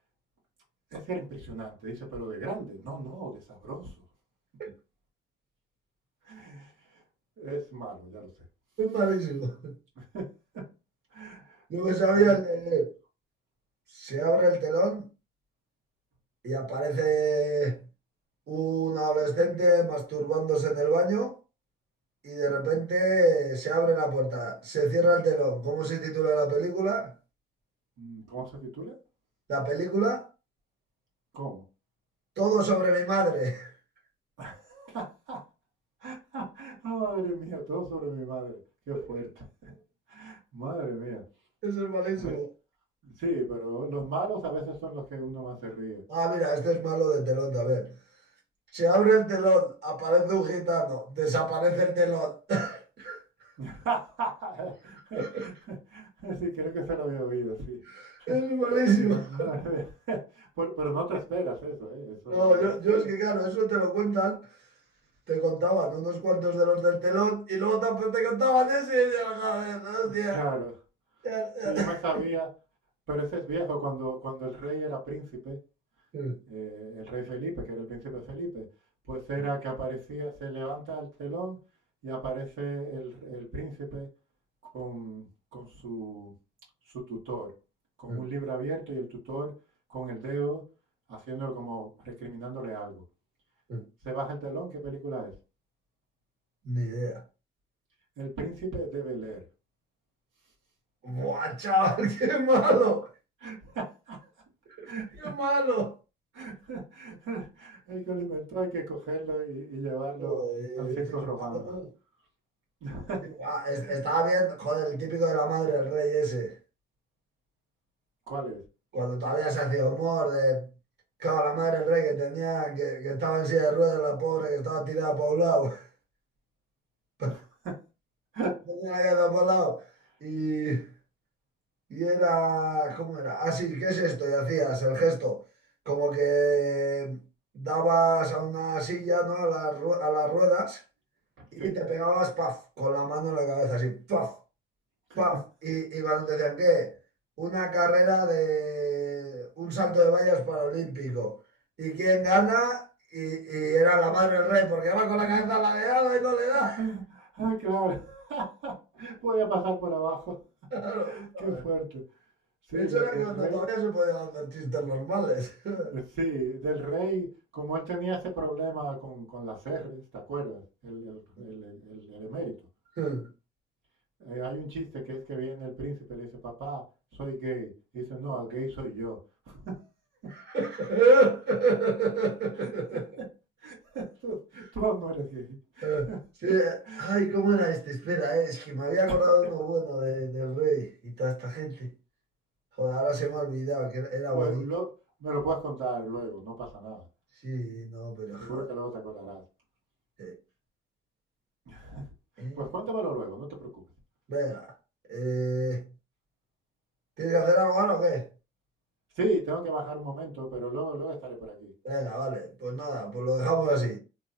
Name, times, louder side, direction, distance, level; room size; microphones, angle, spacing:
voice 1, 0.9-3.9 6.3-6.7 7.4-8.3 10.0-10.3 10.5-10.7 11.1-11.4 12.1-12.4 28.0-28.9 31.3-31.6 34.4-35.4 36.0-38.6 38.9-39.7 40.1-41.2 42.2-42.4 43.2-46.0 53.6-55.5 55.9-57.8 58.2-58.4 59.0-59.8 60.1-63.1 70.0-70.7 71.6-72.5 73.1-75.6 76.5-78.6 79.1-81.6 82.0-84.1 84.7-85.2 85.5-86.3 87.1-87.5 88.0-89.5 89.9-90.6 91.1-93.0 94.0-95.3 98.2-99.4 103.4-104.2 104.9-105.1 106.3-110.4 110.8-111.7 112.8-113.3 113.7-114.1 118.3-118.6 127.2-127.3 128.3-128.6 141.6-141.7 145.1-145.2 155.2-155.5 156.5-160.4 161.0-162.0 162.7-163.6 165.8-167.3 167.5-172.5 174.2-176.8 177.2-179.2 179.6-179.8 182.6-182.7 183.2-183.3 183.6-185.5 185.8-186.2 186.9-187.0 194.3-194.9 195.2-197.0 198.4-199.4 201.7-202.0 202.6-203.7 209.1-211.7, right 3 dB, 90° right, 1.6 m, -34 dB
voice 2, 8.8-9.7 11.7-12.9 13.9-15.0 16.4-17.8 18.5-21.3 22.2-27.1 29.5-30.2 32.4-33.7 41.6-42.5 46.1-47.9 48.7-53.2 55.1-55.5 58.0-59.5 62.3-64.4 65.3-70.4 71.2-72.0 76.1-76.4 88.1-88.2 93.7-93.8 96.6-97.2 101.0-103.0 104.8-104.9 105.2-105.9 110.2-111.0 111.6-111.9 113.4-116.5 118.9-120.7 121.2-125.8 127.2-127.3 128.7-129.8 130.2-130.8 131.9-135.4 135.8-137.2 137.5-140.8 141.5-144.3 145.1-146.9 147.4-151.4 151.8-152.8 153.1-156.8 160.7-161.6 162.7-165.9 173.0-173.3 180.3-183.0 185.8-186.1 186.4-191.9 192.8-194.6 197.4-198.6 200.2-200.3 202.4-202.6 204.3-204.7 205.1-205.8 207.2-208.3 211.8-214.0, right 2 dB, 55° right, 1.6 m, -26 dB
3.0 x 2.8 x 2.6 m
cardioid pair, 90°, 20 cm